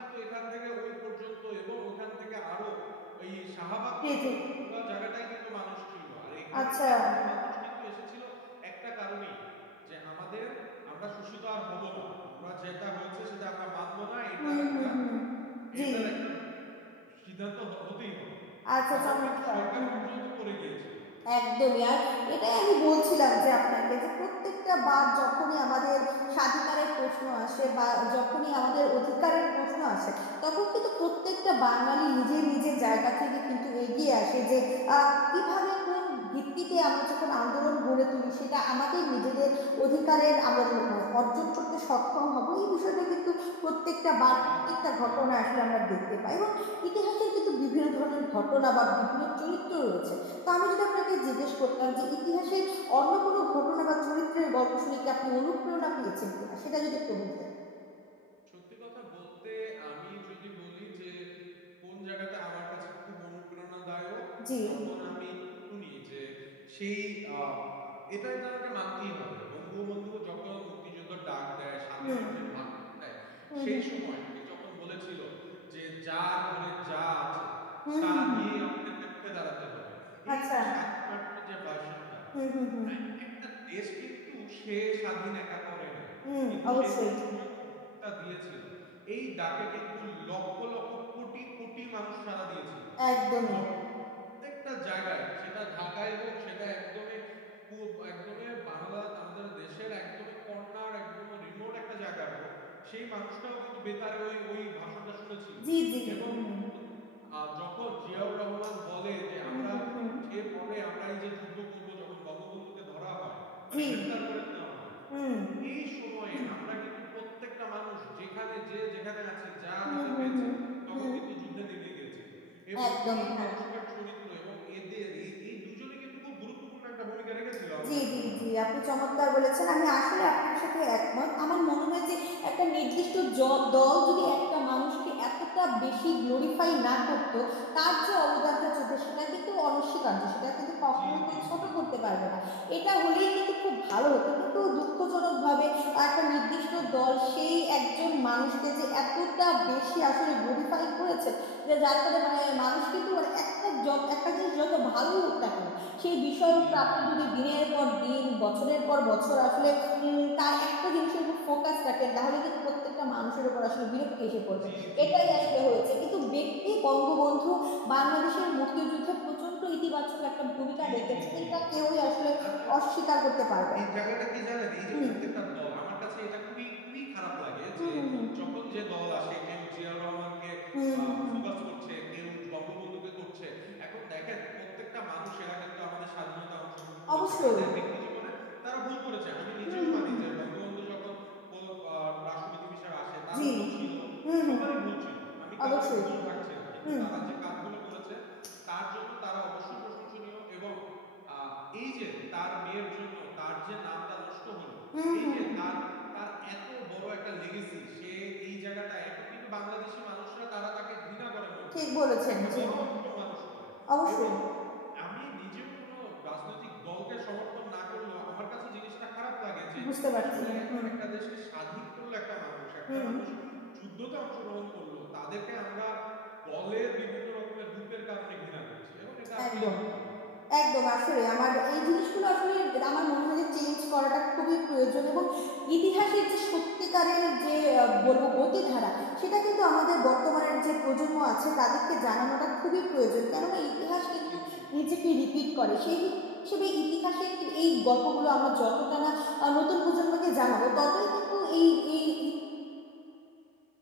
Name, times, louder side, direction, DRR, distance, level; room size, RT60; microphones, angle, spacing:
voice 1, 0.0-2.8 3.2-8.3 8.6-9.4 9.9-10.5 10.8-15.0 15.7-16.4 17.1-18.4 18.9-21.1 44.5-44.6 45.1-45.2 58.5-61.3 61.8-64.2 64.6-65.3 65.7-72.6 73.0-75.3 75.7-77.5 78.0-78.9 79.2-79.9 80.2-82.2 82.9-83.0 83.4-86.1 86.5-86.9 87.3-87.4 88.0-88.7 89.1-92.9 93.4-93.6 94.4-97.4 97.7-102.5 102.8-105.7 106.1-106.4 106.7-106.8 107.3-109.8 110.3-113.4 113.7-114.9 115.3-120.3 120.9-122.3 122.7-128.5 140.9-141.9 156.5-157.4 164.6-165.8 170.8-171.6 172.4-172.7 173.7-178.0 178.3-184.7 184.9-194.1 194.4-198.2 198.7-200.8 201.3-204.8 205.1-205.8 206.1-211.7 212.4-213.7 214.1-214.4 214.9-219.9 220.1-220.7 221.0-226.0 226.4-229.8 244.3-244.6, right 2 dB, 40° right, -3 dB, 1.0 m, -39 dB
voice 2, 4.0-4.3 6.5-7.2 14.4-15.2 15.7-16.1 18.6-20.0 21.3-57.5 64.5-64.8 72.0-72.4 73.5-73.8 77.9-78.5 80.3-80.7 82.3-83.0 86.2-87.2 93.0-93.6 105.6-106.6 109.4-110.2 113.7-114.0 115.1-115.5 116.3-116.5 119.9-120.6 120.9-121.2 122.8-123.5 127.8-159.8 160.0-164.7 165.0-172.4 172.7-173.8 174.9-175.1 177.8-178.3 180.7-181.4 187.1-187.7 189.7-190.2 193.3-193.7 194.2-194.6 195.6-196.1 196.8-197.1 204.9-205.5 211.7-212.7 213.9-214.3 219.8-221.0 222.9-223.2 229.4-229.8 230.5-246.1 246.4-252.4, left 1 dB, 20° left, -2 dB, 0.4 m, -28 dB
10.5 x 5.4 x 3.2 m, 3.0 s
head